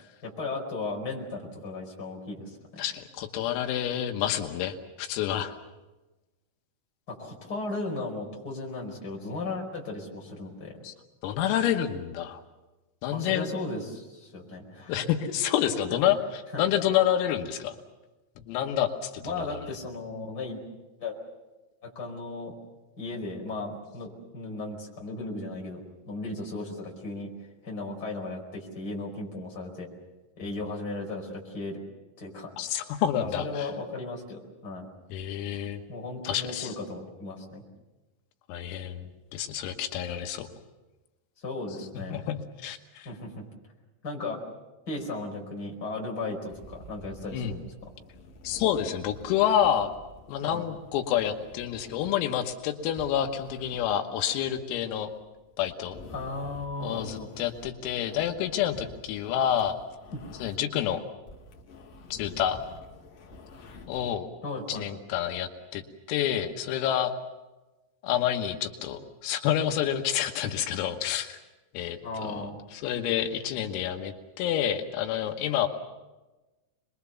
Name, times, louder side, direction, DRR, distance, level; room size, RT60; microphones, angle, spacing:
voice 1, 0.2-2.8 7.1-10.8 13.1-15.1 15.9-16.0 16.5-16.6 19.2-20.6 21.0-21.2 21.8-22.5 23.0-25.8 26.1-27.3 27.6-29.9 30.4-31.8 32.2-32.5 33.2-34.9 35.9-37.6 41.4-42.2 43.0-43.4 44.0-44.4 44.8-47.7 50.4-50.6 56.1-57.3 60.1-60.2 64.4-64.9 72.0-72.6, left 2 dB, 20° left, -1 dB, 4.7 m, -36 dB
voice 2, 2.8-5.5 10.8-10.9 11.2-12.4 13.0-13.5 14.9-17.8 18.5-19.6 32.6-33.7 35.1-35.8 36.3-36.7 38.5-40.5 42.1-43.1 47.3-47.5 48.4-49.9 50.3-55.1 55.6-56.0 56.8-59.8 60.4-61.0 62.1-62.6 63.9-64.3 64.7-65.8 66.1-67.1 68.0-71.4 71.8-75.7, left 10 dB, 85° left, 5 dB, 4.0 m, -28 dB
sound 1, 46.5-60.8 61.1-64.2, left 2 dB, 70° left, 1.6 m, -49 dB
27.0 x 22.0 x 6.9 m, 1.1 s
omnidirectional pair, 6.0 m